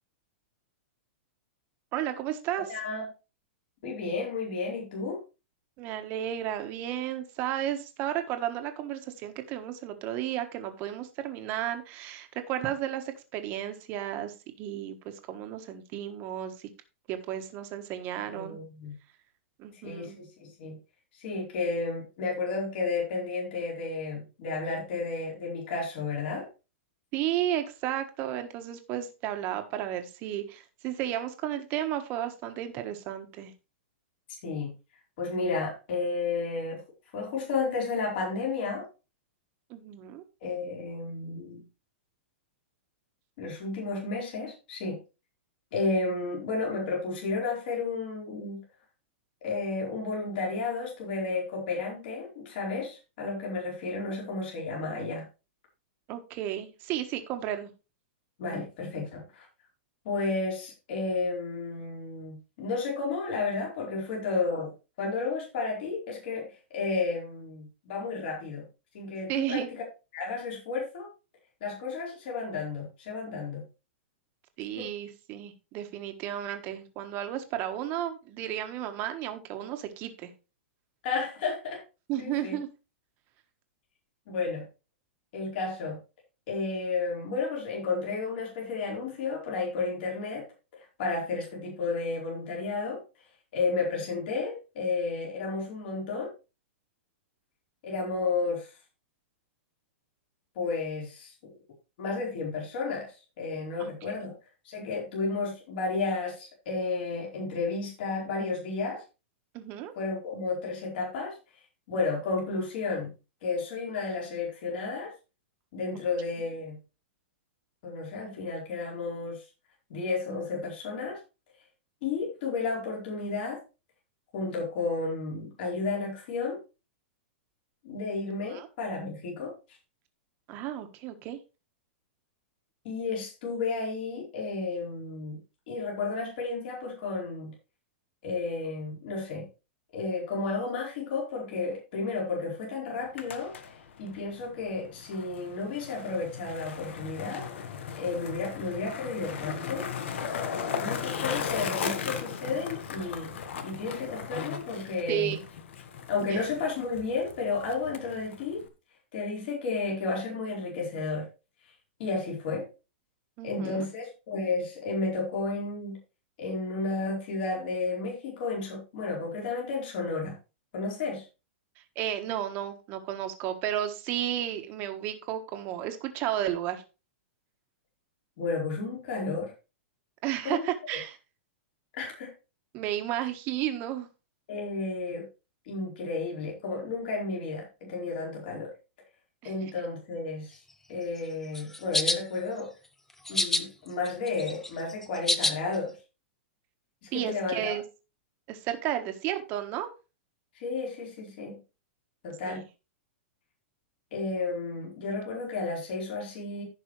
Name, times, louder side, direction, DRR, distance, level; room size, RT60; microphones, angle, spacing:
voice 1, 1.9-2.8 5.8-16.7 17.1-18.6 19.6-20.2 27.1-33.5 39.7-40.2 54.1-54.2 56.1-57.7 69.3-69.7 74.6-80.3 82.1-82.7 103.8-103.9 104.2-104.3 109.5-109.9 115.9-116.0 128.5-128.7 130.5-131.4 155.1-155.4 156.2-156.4 163.4-163.8 171.9-176.8 180.2-181.2 182.7-184.1 189.4-189.5 197.1-197.8 198.5-199.9 202.5-202.6, right 12 dB, 30° right, 7 dB, 1.4 m, -33 dB
voice 2, 2.7-3.0 3.8-5.2 18.2-18.9 19.7-20.7 21.2-26.5 34.4-34.7 35.2-36.8 37.1-38.8 40.4-41.6 43.4-45.0 45.7-48.6 49.4-55.2 58.4-59.5 60.0-64.7 65.0-68.6 68.9-69.6 70.1-71.1 71.6-73.6 74.8-74.9 81.0-81.8 82.2-82.6 84.3-84.6 85.3-86.0 86.5-90.4 90.7-93.0 93.5-96.3 97.8-98.7 100.5-101.3 102.0-104.3 104.6-109.0 110.0-111.4 111.9-113.1 113.4-115.1 115.7-116.8 117.8-119.4 119.9-121.2 122.0-123.6 124.3-126.6 127.8-129.5 132.8-135.4 135.7-137.5 138.2-139.5 139.9-143.5 144.0-147.4 148.0-149.9 150.8-153.3 153.6-155.3 156.1-158.6 159.1-161.3 162.0-162.7 163.4-166.0 166.4-170.3 170.7-171.2 178.4-179.5 180.4-180.6 182.0-182.3 184.5-185.2 185.7-188.7 189.4-190.6 190.9-192.7 193.3-195.9 197.1-197.7 200.5-201.6 202.2-202.6 204.1-206.6, left 4 dB, 50° left, -2 dB, 4.4 m, -32 dB
Skateboard, 143.0-158.7, left 7 dB, 70° left, 1.5 m, -37 dB
sound 1, 191.5-192.2 193.3-193.6 194.0-195.5, left 2 dB, 5° left, 0.5 m, -26 dB
15.0 x 5.4 x 3.3 m, 0.30 s
hypercardioid pair, 160°, 7 cm